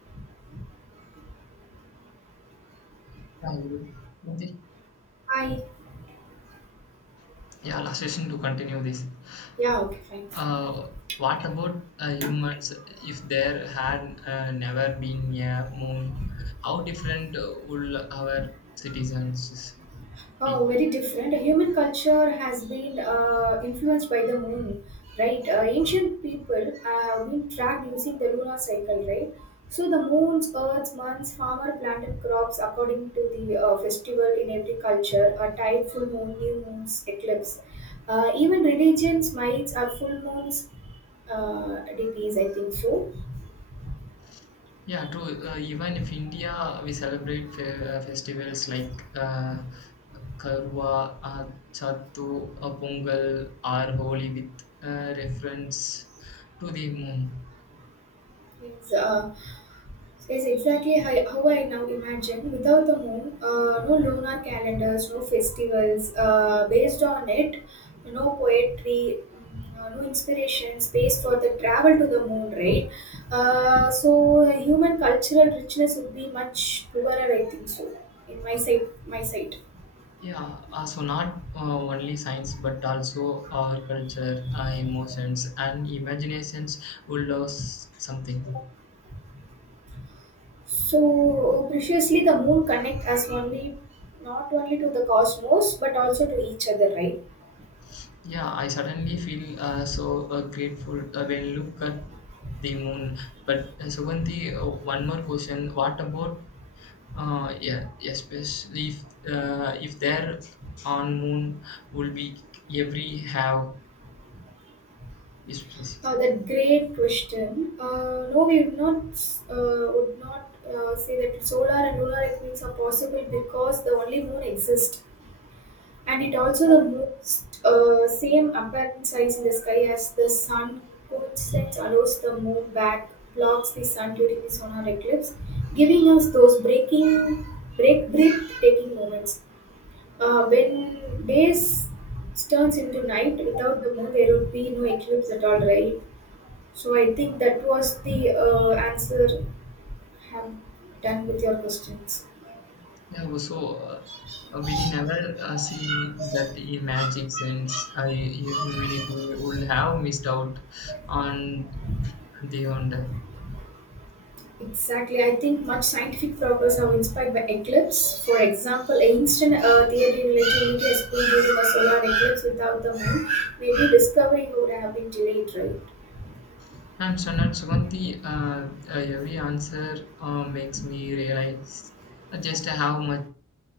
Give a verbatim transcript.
Um, Mati? Hi. Yeah, last session to continue this. Yeah, okay, fine. Uh, what about uh, humans if there had uh, never been a moon? How different uh, would our citizens be? Oh, very different. Human culture has been uh, influenced by the moon, right? Uh, ancient people uh, have been tracked using the lunar cycle, right? So the moons, earths, months, farmer planted crops according to the uh, festival in every culture, a tide, full moon, new moons, eclipse. Uh, even religions, mites are full moons uh, deities, I think so. Yeah, true. Uh, even if India, we celebrate fe- uh, festivals like uh, Karwa, uh, Chattu, uh, Pongal, or Holi with uh, reference to the moon. Yes, uh, Yes, exactly how, how I now imagine. Without the moon, uh, no lunar calendars, no festivals. Uh, based on it, no poetry, mm, uh, no inspiration, space for the travel to the moon, right? Uh, so human cultural richness would be much poorer, I think so. In my side, my side. Yeah, uh, so not uh, only science but also our culture, uh, emotions, and imaginations will lose something. So preciously, the moon connect us only, not only to the cosmos, but also to each other, right? Yeah, I suddenly feel uh, so uh, grateful uh, when look at the moon. But uh, Suganti, uh, one more question: what about uh, yeah, especially if uh, if there on moon will be every have species? Uh, that great question. Uh, no, we would not uh, would not uh, say that solar and lunar eclipses are possible because the only moon exists, and it also the most uh, same apparent size in the sky as the sun. Coincidence allows the moon back blocks the sun during the solar eclipse, giving us those breaking, break, breathtaking moments. Uh, when days turns into night without the moon, there would be no eclipse at all, right? So I think that was the uh, answer I have done with your questions. Yeah, well, so uh, uh, we never uh, see that in magic sense. Uh, humanity would have missed out on the wonder. Exactly. I think much scientific progress have inspired by eclipse. For example, Einstein uh, theory relativity has been during a solar eclipse without the moon. Maybe discovery would have been delayed, right? And Sanat Suganti, uh, uh, every answer uh, makes me realize uh, just how much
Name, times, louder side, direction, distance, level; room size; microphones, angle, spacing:
voice 1, 3.4-3.9 4.2-4.6 7.6-9.6 10.3-10.9 11.2-19.7 20.5-20.6 35.7-35.8 37.4-37.6 44.3-44.4 44.9-49.9 50.4-54.5 54.8-57.3 66.5-66.9 80.2-88.7 97.8-102.1 102.6-106.4 106.8-113.7 115.5-116.0 126.7-126.8 128.5-128.6 144.9-145.0 153.1-154.1 154.5-161.8 162.0-163.2 174.9-175.0 177.0-181.8 182.3-183.3, left 6 dB, 85° left, 0.4 m, -30 dB
voice 2, 20.4-24.7 25.2-29.3 29.8-36.8 37.2-37.4 38.1-40.5 41.3-43.0 58.9-59.2 60.3-67.5 68.1-69.1 69.8-72.8 73.3-77.9 78.3-78.8 79.1-79.4 90.9-93.7 94.2-97.1 116.0-119.0 119.5-120.4 120.6-122.5 122.8-124.8 126.1-127.4 127.6-128.9 129.1-130.7 131.1-133.0 133.4-133.6 134.0-135.2 135.7-137.4 137.8-139.2 140.2-141.6 142.5-145.9 146.8-149.4 150.3-150.4 151.0-151.8 154.6-154.9 155.8-156.3 156.9-157.4 157.7-157.8 158.5-159.1 160.9-161.0 164.9-166.1 166.4-175.7, right 2 dB, 30° right, 0.7 m, -22 dB
4.1 x 2.2 x 2.6 m
head